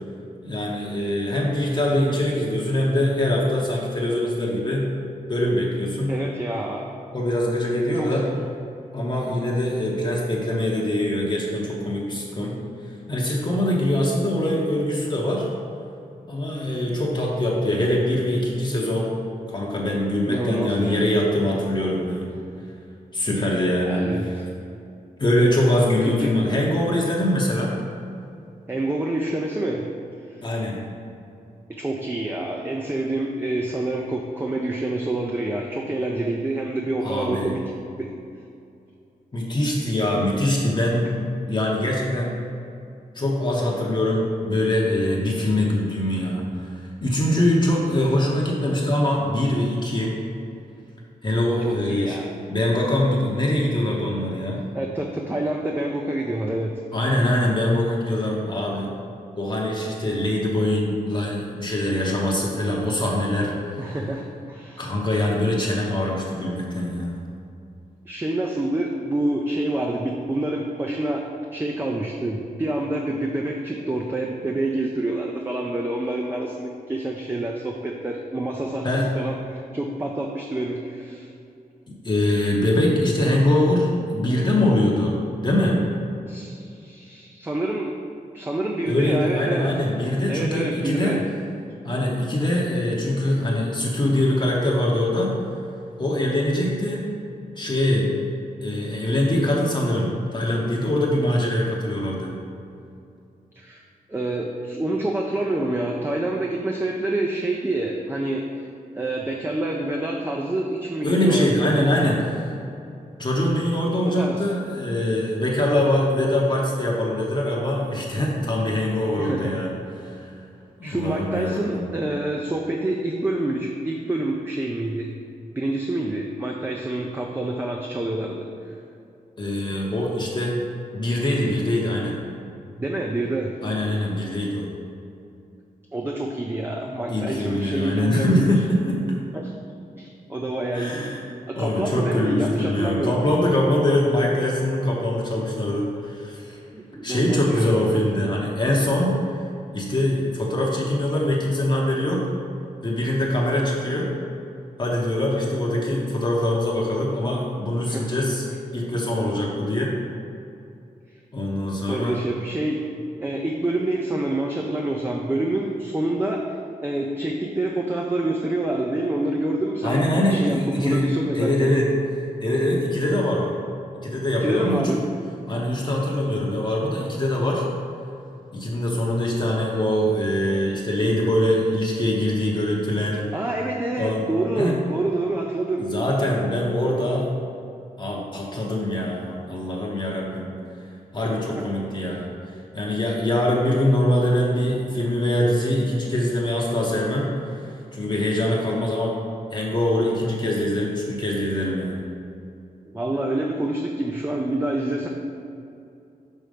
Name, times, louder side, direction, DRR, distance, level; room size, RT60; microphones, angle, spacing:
voice 1, 0.4-4.9 5.3-6.1 7.1-8.2 8.9-12.6 13.1-15.5 16.3-19.1 19.5-22.3 23.1-24.4 25.2-27.7 30.4-30.8 37.0-37.5 39.3-42.4 43.1-50.1 51.2-52.2 52.5-54.6 56.9-58.9 59.3-64.0 64.8-67.1 78.8-79.1 82.0-85.2 85.4-85.8 88.9-91.2 91.8-95.4 96.0-97.0 97.6-98.1 98.6-102.3 111.0-112.2 113.2-119.7 120.0-120.4 120.8-121.9 129.4-130.5 130.9-132.2 133.6-134.7 137.1-139.1 140.7-141.2 141.6-146.6 147.0-149.4 149.7-152.3 152.8-154.1 154.8-158.4 158.7-159.9 161.3-162.2 169.8-171.0 171.3-173.5 174.0-175.0 175.5-177.7 178.5-183.3 184.0-184.3 184.6-184.8 185.8-187.3 188.0-190.5 191.1-199.1 199.5-202.0, left 1 dB, 30° left, -3 dB, 0.8 m, -23 dB
voice 2, 6.1-6.9 8.0-8.5 20.3-21.0 23.8-24.3 26.2-26.3 28.7-29.9 31.7-37.6 38.0-38.1 51.6-52.3 54.7-56.8 63.8-64.8 68.1-71.3 71.5-81.3 86.3-88.0 88.3-89.7 90.3-91.2 103.5-103.8 104.1-108.4 108.9-112.1 114.0-114.4 119.2-119.6 120.8-125.1 125.6-128.8 132.8-133.6 135.9-138.5 139.3-139.5 139.9-141.0 141.5-143.2 146.7-147.7 157.9-158.1 161.7-162.9 163.2-166.6 166.8-170.0 170.3-171.7 174.4-175.0 183.3-185.9 191.5-191.7 202.9-205.1, right 1 dB, 15° right, 0 dB, 0.4 m, -27 dB
6.4 x 4.3 x 5.1 m, 2.6 s
wide cardioid pair, 155°, 15 cm